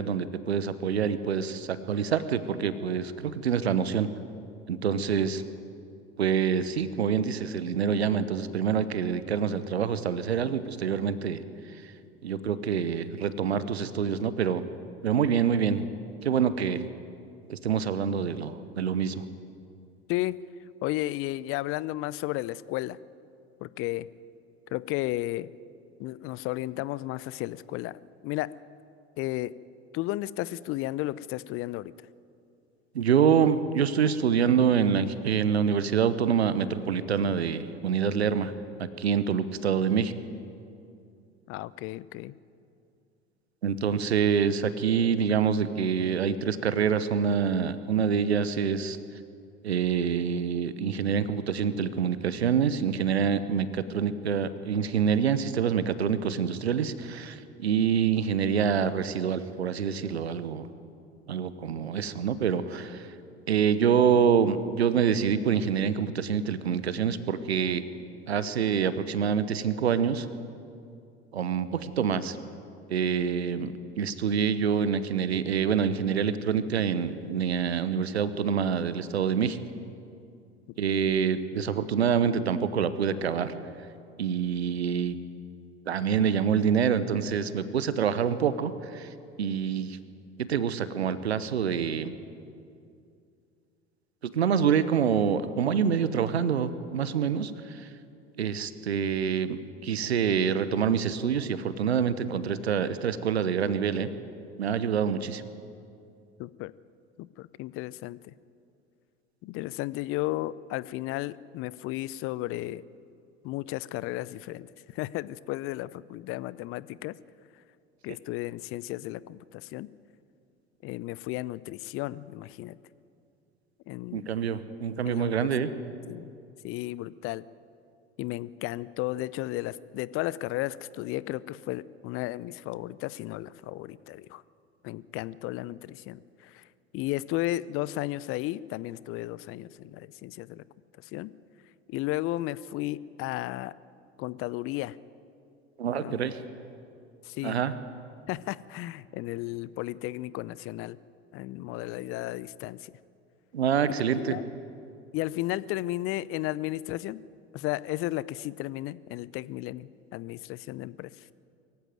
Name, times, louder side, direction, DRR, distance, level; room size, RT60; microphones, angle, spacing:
voice 1, 0.0-4.1 4.7-5.4 6.2-11.4 11.8-11.9 12.2-14.6 15.0-15.8 16.2-16.8 17.5-19.2 32.9-38.5 38.8-40.1 43.6-49.0 49.6-60.7 61.3-63.1 63.5-67.8 68.3-70.3 71.3-72.4 72.9-79.6 80.8-83.5 84.2-85.2 85.9-89.1 89.4-90.0 90.4-92.1 94.2-97.9 98.4-104.1 104.6-105.4 124.1-125.7 145.8-146.4 147.4-147.7 153.5-154.4, right 7 dB, 75° right, 14 dB, 1.0 m, -26 dB
voice 2, 20.8-23.0 23.6-24.1 24.7-25.5 26.0-28.5 29.2-29.5 29.9-31.9 41.5-42.3 80.7-80.8 106.4-106.7 107.2-108.3 109.4-112.8 113.4-117.1 118.0-119.9 120.8-122.8 123.9-124.3 125.0-125.7 126.1-126.3 126.6-127.4 128.2-134.4 134.8-136.7 136.9-140.6 141.0-141.3 141.9-143.7 144.2-145.0 146.0-146.2 147.2-147.6 148.3-151.0 151.3-152.9 154.1-154.5 155.1-157.2 157.5-161.3, left 16 dB, 40° left, 20 dB, 0.6 m, -34 dB
23.0 x 15.0 x 9.2 m, 2.5 s
figure-of-eight pair, 70°, 32 cm